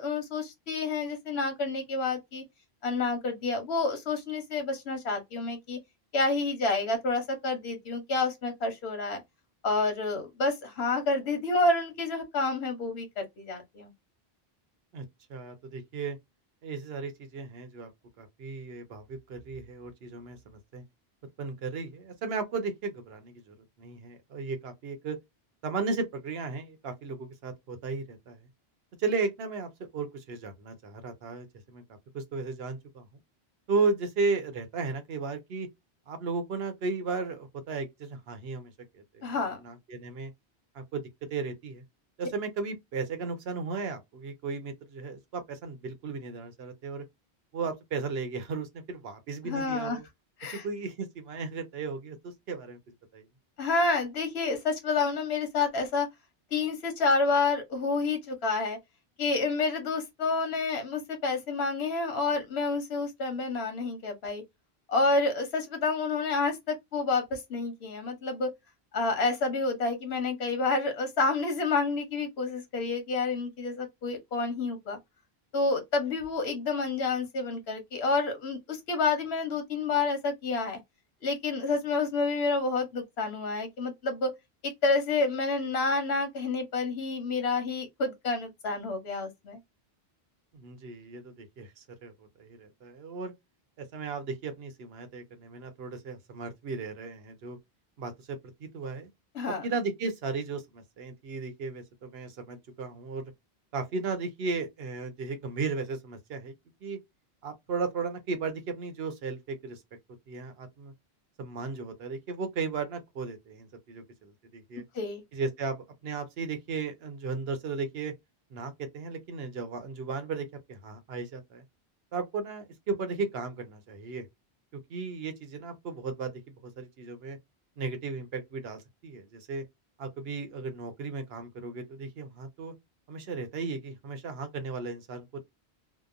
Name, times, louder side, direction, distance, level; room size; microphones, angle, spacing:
voice 1, 0.0-2.4 2.8-5.8 6.1-9.2 9.6-13.9 39.2-39.6 49.4-50.0 50.4-50.6 53.6-56.1 56.5-58.8 59.2-64.4 64.9-68.5 68.9-75.0 75.5-80.8 81.2-84.3 84.6-89.6 99.3-99.6 114.9-115.2, left 3 dB, 85° left, 1.0 m, -29 dB
voice 2, 15.3-16.2 16.6-17.9 18.2-20.8 21.4-25.2 25.6-28.4 29.0-31.5 31.7-31.8 32.1-33.1 33.7-35.7 36.1-40.3 40.7-41.0 41.3-41.8 42.2-47.1 47.5-50.0 50.5-52.8 53.1-53.2 90.5-93.3 93.8-97.6 98.0-99.1 99.4-103.2 103.7-106.5 106.8-107.0 107.4-109.8 110.3-110.9 111.4-114.8 115.3-118.1 118.5-121.6 122.1-124.3 124.7-126.3 126.6-127.4 127.8-129.6 130.0-132.7 133.1-135.4, right 4 dB, 75° right, 0.9 m, -35 dB
2.8 x 2.1 x 2.4 m
omnidirectional pair, 1.1 m